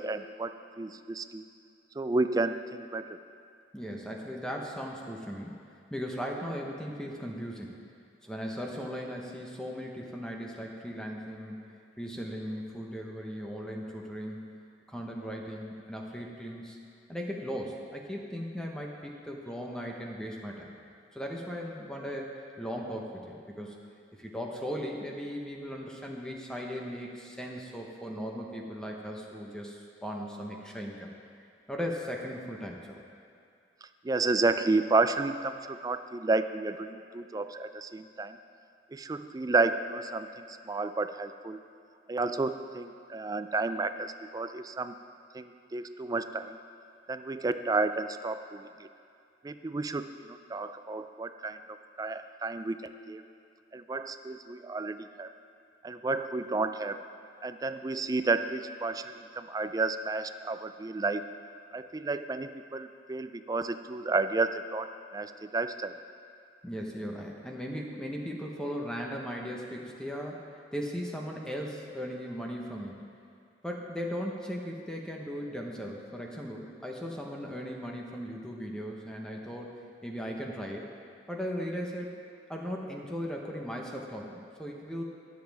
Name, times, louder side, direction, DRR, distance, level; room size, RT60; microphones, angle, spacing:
voice 1, 0.0-1.4 2.0-3.2 34.0-38.4 38.9-41.6 42.1-44.9 45.3-46.6 47.1-48.9 49.4-52.8 53.1-53.2 53.7-55.3 55.8-57.0 57.4-61.2 61.7-64.9 65.1-65.9, right 3 dB, 20° right, 10 dB, 0.3 m, -31 dB
voice 2, 3.7-5.6 5.9-7.8 8.2-11.7 12.0-14.5 14.9-16.8 17.1-20.7 21.1-23.8 24.2-31.1 31.7-33.0 66.6-73.1 73.6-79.7 80.0-80.8 81.3-82.2 82.5-85.0, equal, 5° left, -1 dB, 0.9 m, -37 dB
21.0 x 7.4 x 3.5 m, 2.3 s
head